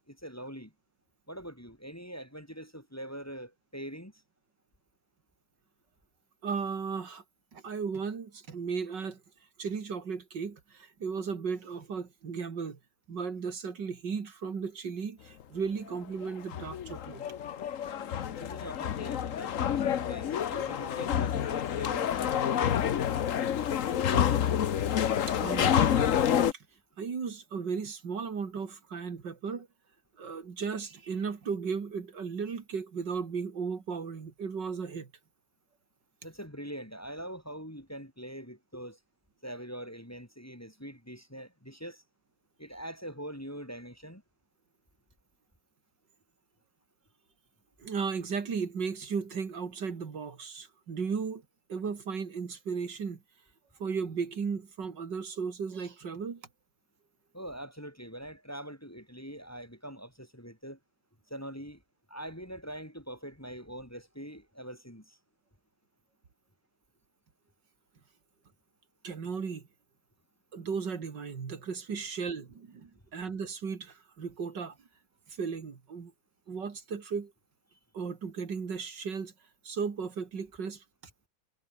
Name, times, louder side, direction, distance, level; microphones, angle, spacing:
voice 1, 0.1-0.7 1.3-4.2 18.4-22.7 36.2-39.0 39.4-42.0 42.6-44.2 57.3-60.8 61.3-61.8 62.1-65.2 72.9-73.0 77.7-77.8, equal, 10° left, 3.0 m, -43 dB
voice 2, 6.4-7.2 7.5-9.2 9.6-12.8 13.1-17.2 24.1-24.3 25.3-26.2 26.5-26.6 27.0-29.7 30.2-35.1 47.8-51.4 51.7-53.2 53.8-56.4 69.0-69.7 70.5-74.8 75.3-76.1 76.5-77.3 77.9-79.3 79.6-80.8, right 5 dB, 70° right, 2.9 m, -35 dB
sound 1, 16.2-26.5, left 9 dB, 50° left, 1.2 m, -28 dB
omnidirectional pair, 2.0 m